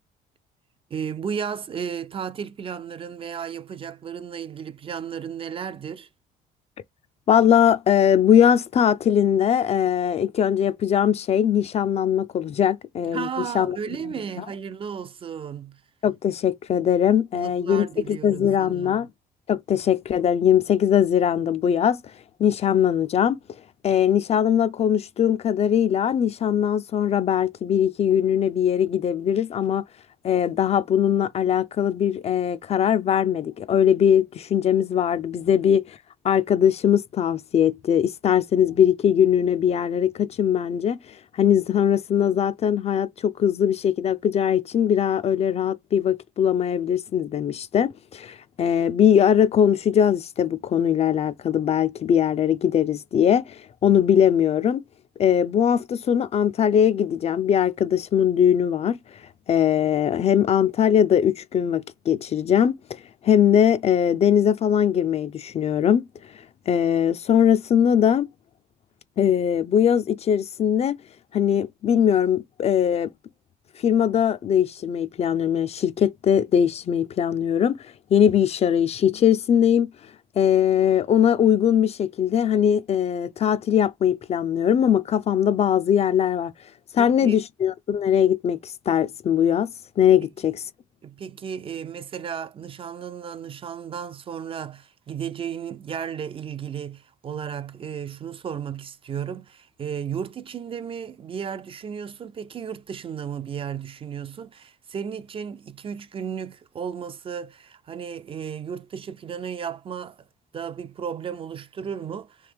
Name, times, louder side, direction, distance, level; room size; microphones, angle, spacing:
voice 1, 0.9-6.1 13.1-15.8 17.3-19.1 87.0-87.4 91.0-110.3 110.5-112.5, right 7 dB, 30° right, 0.4 m, -34 dB
voice 2, 7.3-13.3 13.5-13.8 16.0-19.1 19.5-22.0 22.4-23.4 23.8-29.8 30.2-36.0 36.2-41.0 41.4-54.8 55.2-59.0 59.5-62.8 63.2-66.1 66.7-68.3 69.2-71.0 71.3-73.1 73.8-77.8 78.1-79.9 80.4-86.5 86.9-89.7 90.0-90.6, left 9 dB, 40° left, 0.4 m, -21 dB
3.3 x 2.8 x 3.4 m
cardioid pair, 110°, 17 cm